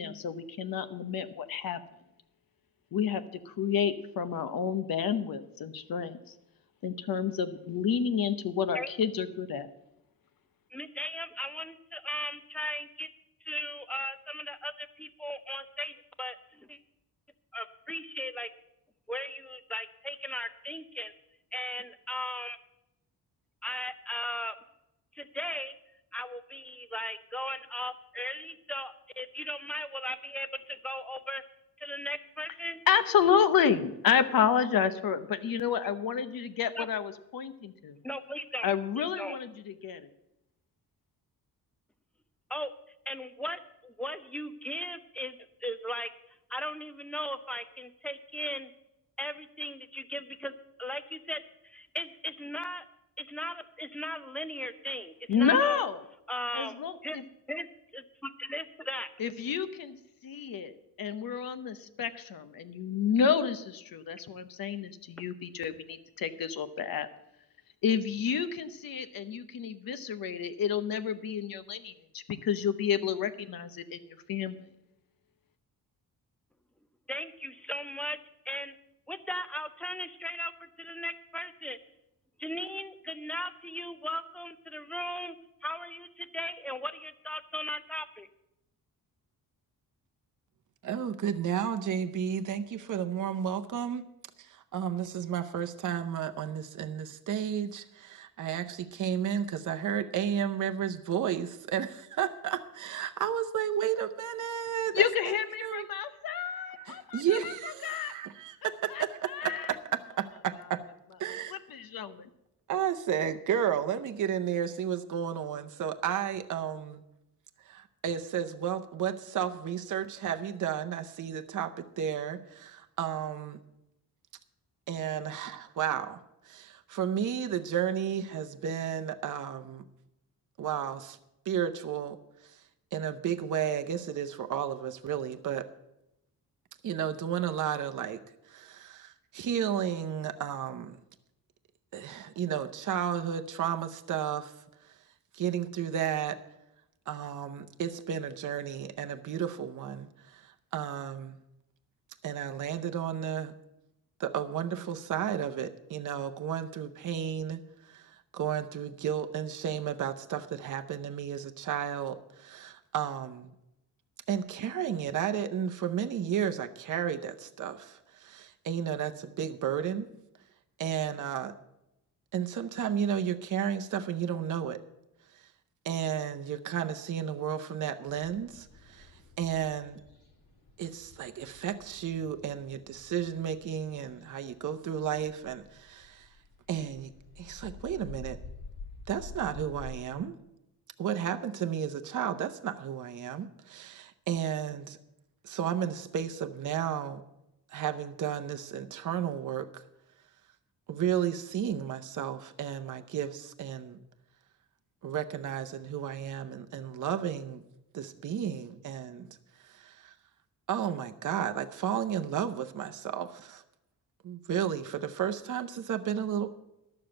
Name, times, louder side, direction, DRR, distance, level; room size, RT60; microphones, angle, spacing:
voice 1, 0.0-1.8 2.9-6.3 6.8-9.7 32.9-38.0 38.6-40.1 55.3-56.0 56.5-57.2 59.2-67.1 67.8-74.6 104.9-108.1 108.9-109.7 111.5-112.3, left 7 dB, 60° left, 12 dB, 0.9 m, -30 dB
voice 2, 10.7-13.1 13.4-16.8 17.5-18.5 19.1-21.1 21.5-22.6 23.6-24.6 25.1-25.7 26.1-31.4 31.8-32.8 36.8-36.9 38.0-39.4 42.5-42.7 43.1-45.4 45.6-46.1 46.5-48.7 49.2-50.5 50.8-52.8 53.2-55.8 56.3-56.7 57.0-57.2 57.5-57.7 57.9-59.1 77.1-78.2 78.5-78.7 79.1-81.8 82.4-85.4 85.6-88.3, equal, 5° left, 11 dB, 0.6 m, -37 dB
voice 3, 90.8-94.0 94.4-105.1 105.6-105.8 106.6-110.8 111.2-111.6 112.7-117.0 117.7-123.6 124.9-126.2 126.4-129.8 130.6-131.2 131.5-132.2 132.9-135.7 136.8-138.2 138.5-141.0 141.9-144.5 145.3-146.4 147.1-151.4 152.2-153.5 154.2-163.5 164.3-170.1 170.8-171.5 172.3-174.8 175.3-175.4 175.8-179.1 179.4-180.0 180.8-186.3 186.7-187.1 187.4-188.4 189.1-190.4 191.0-195.0 195.4-197.2 197.7-199.8 200.9-204.0 205.0-207.6 207.9-209.3 209.6-210.1 210.7-213.6 214.2-216.6, right 9 dB, 50° right, 9 dB, 0.7 m, -33 dB
sound 1, 178.1-189.9, left 3 dB, 85° left, 3.8 m, -49 dB
11.5 x 6.9 x 7.6 m, 0.87 s
wide cardioid pair, 140°, 39 cm